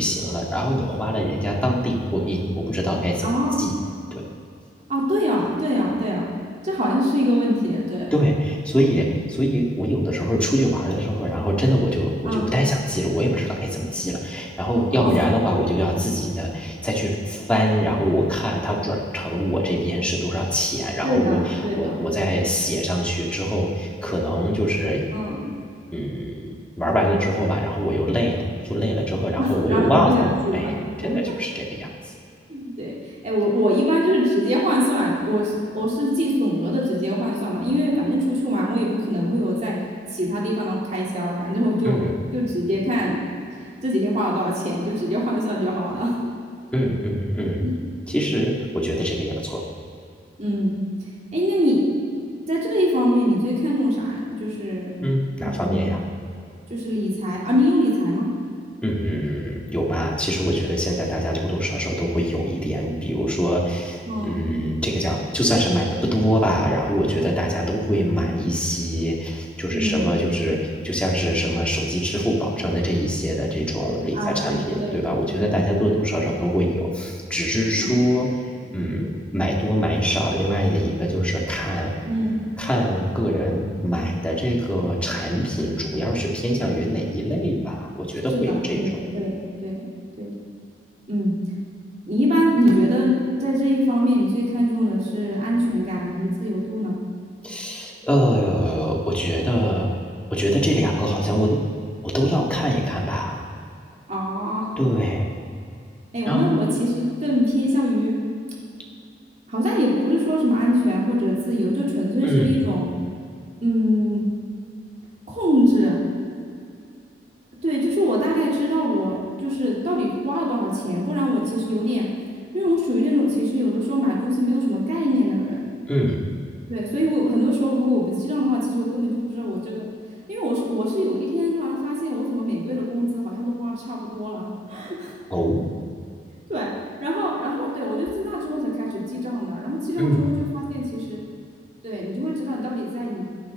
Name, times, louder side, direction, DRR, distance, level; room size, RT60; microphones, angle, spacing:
voice 1, 0.0-3.3 3.6-3.7 4.1-4.2 8.1-25.0 25.9-32.1 41.8-42.1 46.7-47.6 48.1-49.6 55.0-56.0 58.8-78.3 78.7-82.0 82.6-89.0 97.4-99.9 100.3-101.6 102.0-103.4 104.8-105.3 106.3-106.4 112.2-112.5 125.9-126.2 135.3-135.7 140.0-140.2, equal, 5° left, -3 dB, 2.4 m, -23 dB
voice 2, 3.2-3.6 4.9-6.2 6.6-8.1 12.3-12.5 14.9-15.1 21.0-22.0 25.1-25.5 29.4-30.8 32.5-32.9 33.2-39.8 40.1-42.0 42.3-43.2 43.8-46.1 47.6-47.8 50.4-50.8 51.3-51.8 52.1-54.9 55.4-55.9 56.7-58.3 64.1-64.4 69.7-70.1 74.1-75.9 77.7-77.9 82.0-82.4 88.3-89.9 90.2-90.3 91.1-91.3 92.1-97.0 104.1-104.7 106.1-108.1 109.5-112.9 113.6-114.3 115.3-116.0 117.6-122.1 122.5-125.6 126.7-129.9 130.3-135.1 136.5-136.7 137.0-141.2 141.8-143.3, equal, 40° right, -5 dB, 3.5 m, -23 dB
23.0 x 11.0 x 4.0 m, 2.4 s
head